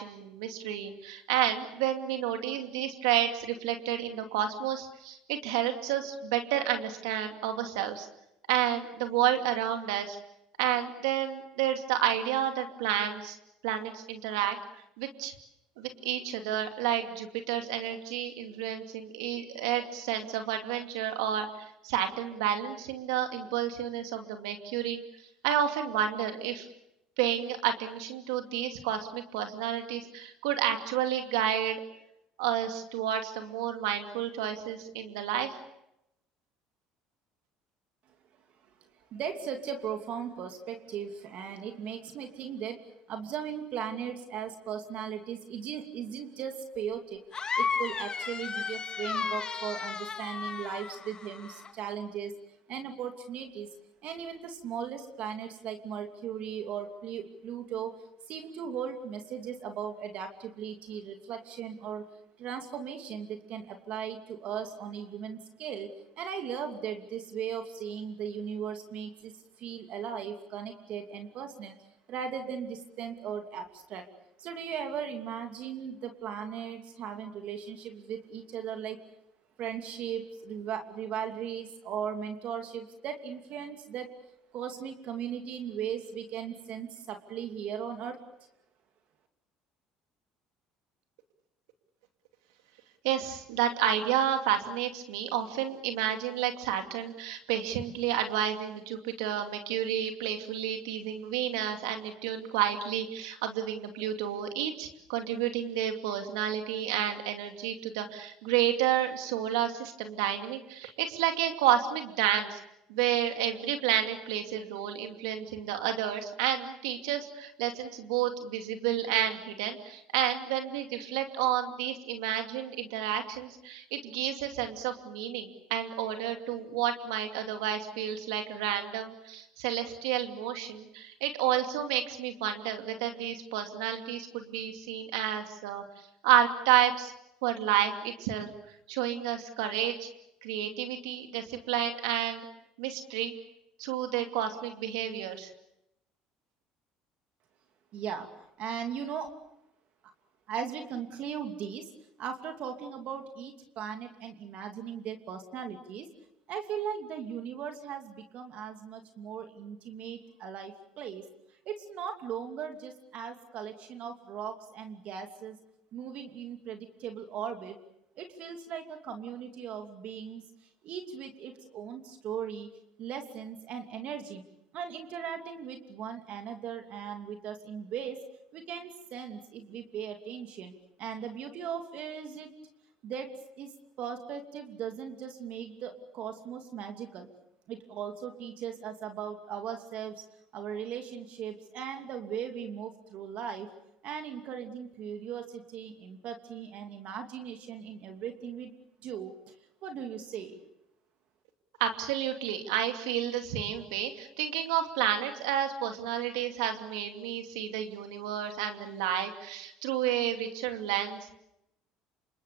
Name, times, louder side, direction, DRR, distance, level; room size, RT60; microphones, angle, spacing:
voice 1, 0.0-8.1 8.5-10.2 10.6-13.4 13.6-14.6 15.0-15.3 15.8-25.0 25.4-26.7 27.2-31.8 32.4-35.6 93.0-112.6 112.9-135.8 136.2-137.1 137.4-138.5 138.9-140.1 140.4-142.4 142.8-143.3 143.8-145.5 201.8-211.3, right 10 dB, 85° right, 6 dB, 2.5 m, -30 dB
voice 2, 39.1-47.2 47.6-52.4 52.7-53.7 54.0-58.0 58.3-62.0 62.4-71.8 72.1-74.1 74.4-79.1 79.6-84.1 84.5-88.2 147.9-148.3 148.6-149.4 150.5-151.9 152.2-156.1 156.5-161.3 161.7-165.6 165.9-167.8 168.2-170.4 170.8-172.7 173.0-174.4 174.7-178.2 178.5-180.7 181.0-182.5 183.0-187.3 187.7-190.2 190.5-193.7 194.0-198.7 199.0-199.4 199.8-200.6, right 8 dB, 60° right, 5 dB, 2.8 m, -38 dB
Witch Death, 47.3-51.7, left 5 dB, 35° left, 2.0 m, -34 dB
28.0 x 26.0 x 7.0 m, 0.85 s
supercardioid pair, 80°, 3 cm